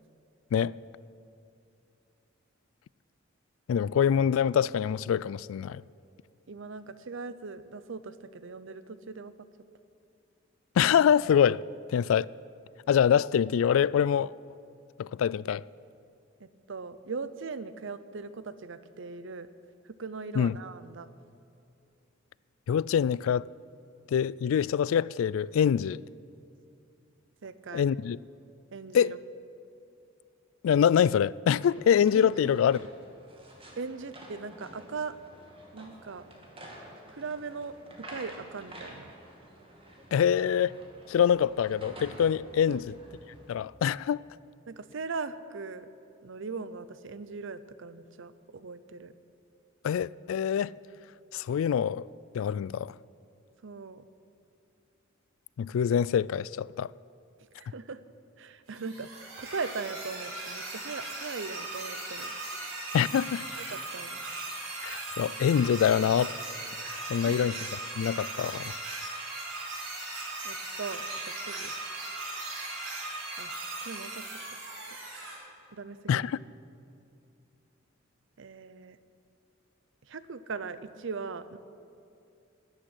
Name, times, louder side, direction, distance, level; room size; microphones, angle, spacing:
voice 1, 3.7-5.8 10.8-11.6 11.9-12.3 12.9-14.3 15.0-15.6 20.4-20.5 22.7-23.5 24.1-26.0 27.7-28.2 28.9-29.1 30.6-32.9 40.1-40.8 41.1-42.9 43.5-44.2 49.8-50.7 51.3-52.0 52.3-52.9 55.6-56.9 62.9-63.5 64.8-66.3 67.1-67.6 68.0-68.7 76.1-76.4, left 8 dB, 80° left, 0.3 m, -25 dB
voice 2, 6.5-9.5 16.4-19.5 20.0-21.1 27.4-27.8 28.7-29.2 32.1-32.4 33.8-35.2 35.7-36.2 37.1-37.7 38.1-39.1 42.7-42.8 44.7-45.9 46.2-49.1 53.6-54.0 57.6-58.0 58.4-62.3 63.6-64.2 67.1-67.4 70.4-71.0 71.5-71.7 73.4-73.5 73.8-74.2 75.7-76.2 78.4-79.0 80.1-81.6, right 4 dB, 70° right, 0.7 m, -39 dB
sound 1, 31.5-43.5, right 1 dB, 30° right, 2.3 m, -49 dB
sound 2, 58.7-75.3, right 2 dB, 85° right, 4.8 m, -38 dB
13.5 x 8.9 x 9.9 m
head